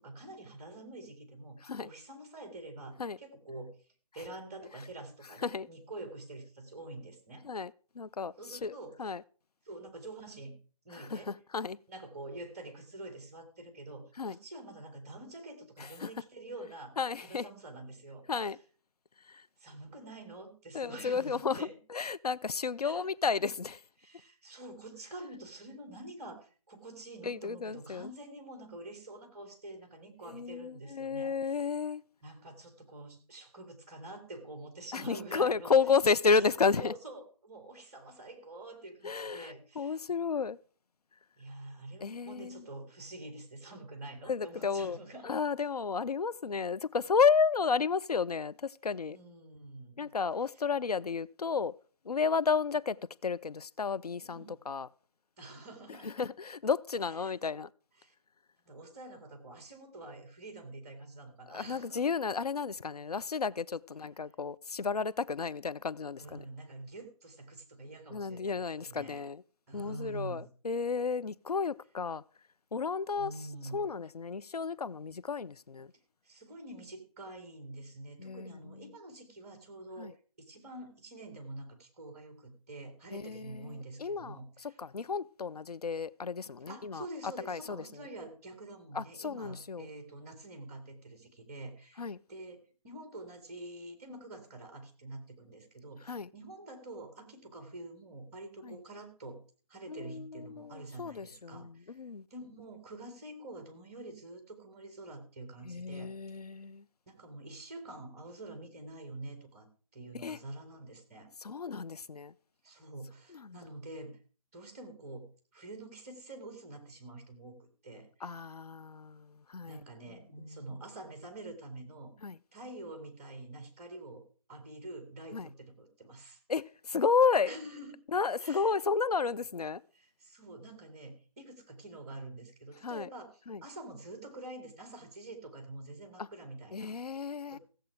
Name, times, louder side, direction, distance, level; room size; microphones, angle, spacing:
voice 1, 0.0-3.7 4.1-7.5 8.4-8.9 9.7-10.6 10.8-11.3 11.9-18.3 19.6-21.8 22.8-23.1 24.0-31.6 32.2-35.7 36.2-40.0 41.4-45.4 49.1-50.1 54.3-54.6 55.4-56.2 57.2-57.4 58.0-58.1 58.6-62.1 66.2-69.2 69.7-70.5 73.2-73.9 76.2-80.1 80.4-84.8 86.7-99.4 99.7-102.0 102.3-106.1 107.1-111.3 112.6-114.2 114.5-118.3 119.7-122.1 122.5-124.2 124.5-126.4 127.4-128.0 128.4-128.7 129.9-133.3 133.6-136.9 137.5-137.6, right 2 dB, 25° right, 2.3 m, -47 dB
voice 2, 8.0-9.2 10.9-11.8 14.2-14.4 16.0-16.1 17.0-17.5 18.3-18.6 19.3-19.4 20.7-23.8 27.2-28.1 30.2-32.0 34.9-36.9 39.0-40.6 42.0-42.6 44.3-45.0 45.2-49.2 50.0-51.7 52.1-54.9 56.0-57.7 61.5-66.4 68.1-69.4 69.7-72.2 72.7-73.3 73.7-75.9 78.2-78.9 80.0-80.1 83.1-87.1 87.5-87.8 88.9-89.9 92.0-92.2 96.1-96.3 98.6-98.8 99.9-102.2 105.6-106.8 110.2-110.4 111.4-112.3 113.3-113.6 118.2-119.8 122.2-122.4 125.3-125.5 126.5-127.5 128.1-129.8 132.8-133.1 133.5-133.6 136.2-136.3 136.7-137.6, left 5 dB, 80° left, 0.5 m, -32 dB
16.0 x 7.8 x 4.8 m
figure-of-eight pair, 160°, 19 cm